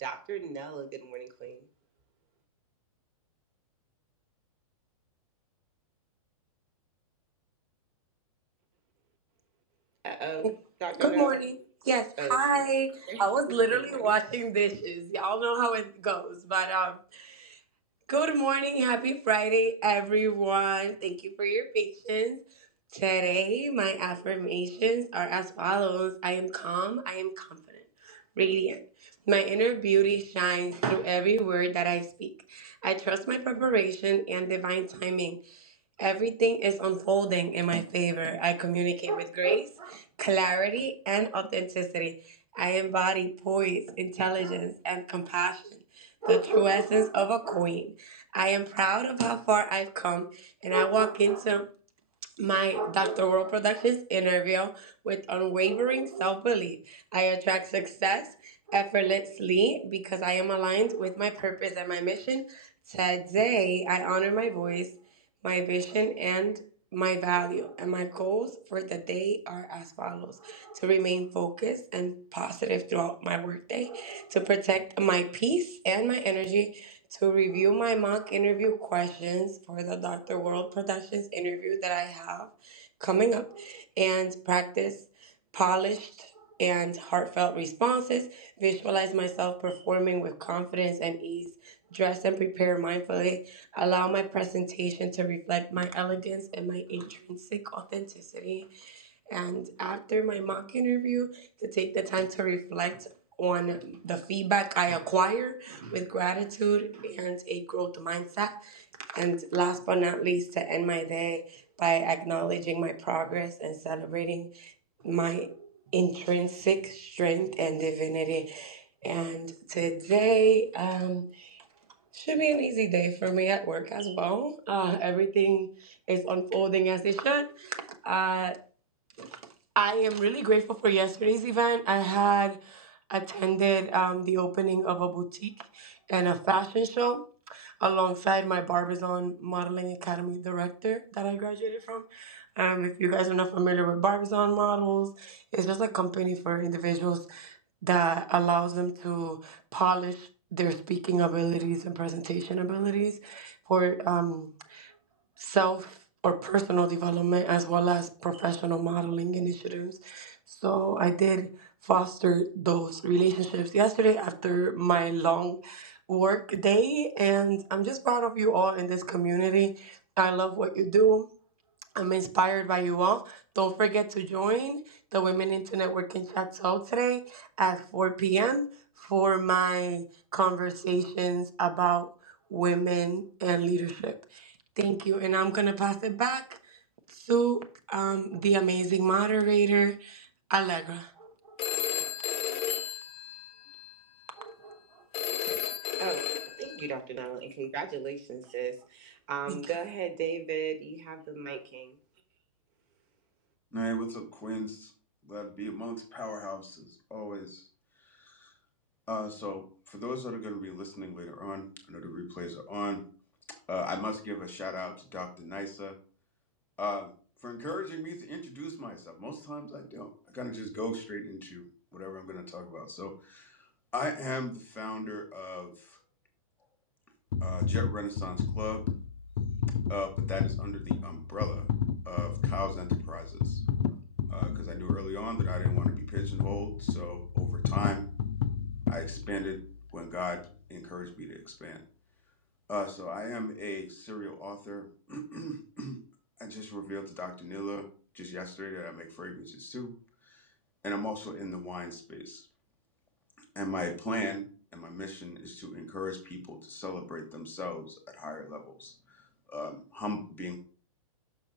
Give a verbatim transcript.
Doctor Nella, good morning, Queen. Uh-oh. Doctor Good Nella. morning. Yes, Oh, hi. I was literally washing dishes. Y'all know how it goes. But um, good morning. Happy Friday, everyone. Thank you for your patience. Today, my affirmations are as follows. I am calm. I am confident. Radiant. My inner beauty shines through every word that I speak. I trust my preparation and divine timing. Everything is unfolding in my favor. I communicate with grace, clarity, and authenticity. I embody poise, intelligence, and compassion, the true essence of a queen. I am proud of how far I've come, and I walk into my Doctor World Productions interview with unwavering self-belief. I attract success effortlessly because I am aligned with my purpose and my mission. Today, I honor my voice, my vision, and my value. And my goals for the day are as follows. To remain focused and positive throughout my workday. To protect my peace and my energy. To review my mock interview questions for the Doctor World Productions interview that I have coming up. And practice polished and heartfelt responses. Visualize myself performing with confidence and ease. Dress and prepare mindfully. Allow my presentation to reflect my elegance and my intrinsic authenticity. And after my mock interview, to take the time to reflect on the feedback I acquire with gratitude and a growth mindset. And last but not least, to end my day by acknowledging my progress and celebrating my intrinsic strength and divinity. And today, um, should be an easy day for me at work as well. Uh, everything is unfolding as it should. Uh, I am really grateful for yesterday's event. I had attended um, the opening of a boutique and a fashion show alongside my Barbizon Modeling Academy director that I graduated from. Um, if you guys are not familiar with Barbizon Models, it's just a company for individuals that allows them to polish their speaking abilities and presentation abilities for um, self or personal development as well as professional modeling initiatives. So I did foster those relationships yesterday after my long work day, and I'm just proud of you all in this community. I love what you do. I'm inspired by you all. Don't forget to join the Women into Networking Chat Show today at four p.m. for my conversations about women and leadership. Thank you. And I'm going to pass it back to um, the amazing moderator, Allegra. Oh, thank you, Doctor Nella, and congratulations, sis. Um, go ahead, David. You have the mic, King. Hey, what's up, Queens? Glad to be amongst powerhouses, always. Uh, so, for those that are going to be listening later on, I know the replays are on, uh, I must give a shout out to Doctor Nisa uh, for encouraging me to introduce myself. Most times I don't. I kind of just go straight into whatever I'm going to talk about. So, I am the founder of uh, Jet Renaissance Club, uh, but that is under the umbrella of Kyle's Enterprises. Because uh, I knew early on that I didn't want to be pigeonholed. So over time, I expanded when God encouraged me to expand. Uh, so I am a serial author. I just revealed to Doctor Nella just yesterday that I make fragrances too. And I'm also in the wine space. And my plan and my mission is to encourage people to celebrate themselves at higher levels. Um, hum- being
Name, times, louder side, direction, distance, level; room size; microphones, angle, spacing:
voice 1, 0.0-1.7 10.0-10.5 10.8-11.4 12.2-12.7 13.1-13.3 13.7-14.2 196.0-202.0, right 7 dB, 40° right, 1.2 m, -36 dB
voice 2, 11.0-11.5 11.9-17.6 18.1-22.4 22.9-28.8 29.3-35.6 36.0-51.7 52.4-64.9 65.4-85.0 85.5-86.3 86.6-99.0 99.3-103.1 103.4-108.8 109.1-114.7 115.0-115.7 115.9-121.6 122.1-128.6 129.2-129.4 129.8-137.2 137.5-147.6 147.8-154.9 155.4-156.0 156.2-161.5 161.8-171.3 171.9-178.6 179.0-180.0 180.3-182.1 182.5-186.4 187.1-187.6 187.9-191.3 191.7-191.8 192.7-192.8 194.4-194.8 199.5-199.6, right 5 dB, 80° right, 1.0 m, -28 dB
Telephone, 191.6-193.9 195.1-196.9, left 10 dB, 30° left, 0.8 m, -33 dB
voice 3, 203.7-204.9 205.2-207.7 208.0-208.5 209.1-213.0 213.5-215.9 216.8-217.1 217.4-226.0 227.4-228.8 229.9-231.7 232.0-233.6 234.3-238.0 238.9-239.6 239.9-240.4 240.7-241.8 242.7-246.0 246.4-247.9 248.1-249.9 250.2-250.5 250.8-252.5 253.4-254.4 254.7-260.6, left 1 dB, 10° left, 1.2 m, -38 dB
sound 1, 227.3-239.7 240.3-240.4, left 7 dB, 80° left, 0.7 m, -31 dB
5.9 x 5.8 x 3.9 m
hypercardioid pair, 140°, 19 cm